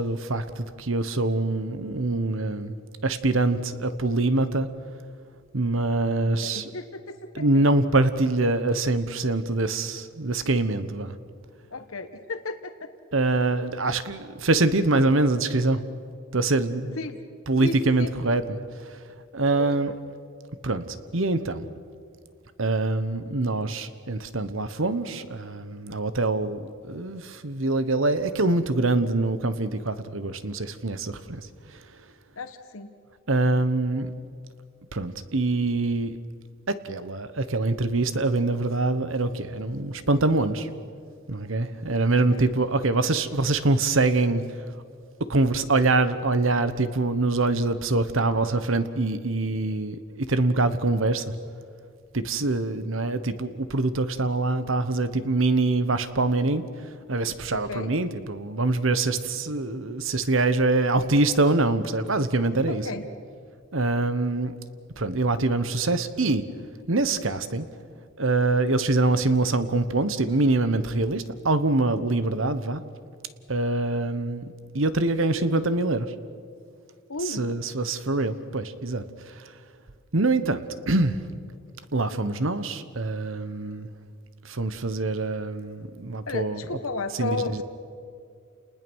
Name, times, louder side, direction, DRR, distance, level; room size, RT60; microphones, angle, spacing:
voice 1, 0.0-2.7 3.0-4.7 5.5-6.7 7.3-11.1 13.1-15.8 16.3-17.0 17.5-18.6 19.3-19.9 20.6-20.8 21.1-21.7 22.6-31.5 33.3-34.1 34.9-36.2 36.7-40.7 41.3-44.4 45.3-51.2 52.1-56.6 57.1-62.8 63.7-64.5 65.0-66.4 66.9-67.7 68.2-72.8 73.5-74.4 74.7-76.1 77.2-79.4 80.1-81.2 81.9-83.9 84.4-86.6 87.2-87.6, right 2 dB, 65° right, 12 dB, 1.2 m, -24 dB
voice 2, 6.2-7.4 11.7-12.9 17.0-17.2 17.6-18.1 19.6-19.7 32.4-32.9 42.3-42.5 57.5-57.9 62.7-63.0 77.1-77.4 86.3-87.6, left 3 dB, 80° left, 8 dB, 1.3 m, -33 dB
30.0 x 20.0 x 6.4 m, 2.3 s
head